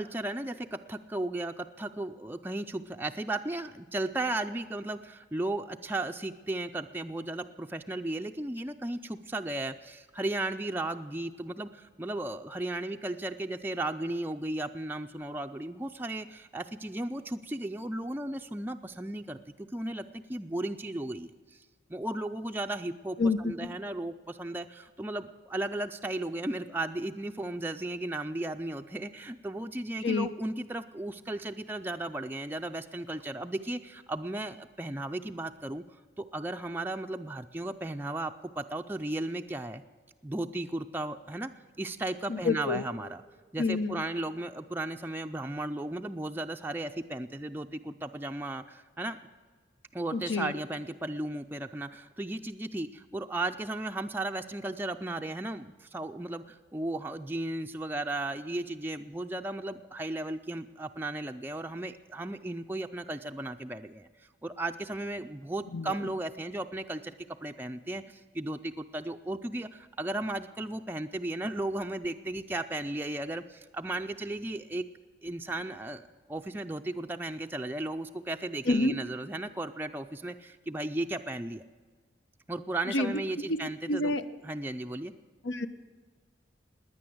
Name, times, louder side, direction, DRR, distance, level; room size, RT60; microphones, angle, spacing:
voice 1, 0.0-21.6 21.9-35.8 36.2-39.8 40.2-41.5 41.8-43.2 43.5-49.2 49.9-64.1 64.4-74.8 75.2-81.7 82.5-84.2 84.4-85.1, right 2 dB, 10° right, 5 dB, 0.4 m, -35 dB
voice 2, 23.2-23.5 30.0-30.3 42.3-42.8 43.6-44.0 50.1-50.5 65.7-65.9 78.7-78.9 82.9-83.1 83.5-83.6 83.9-84.2 85.4-85.7, left 3 dB, 80° left, 13 dB, 0.9 m, -28 dB
18.5 x 9.7 x 7.8 m, 1.5 s
head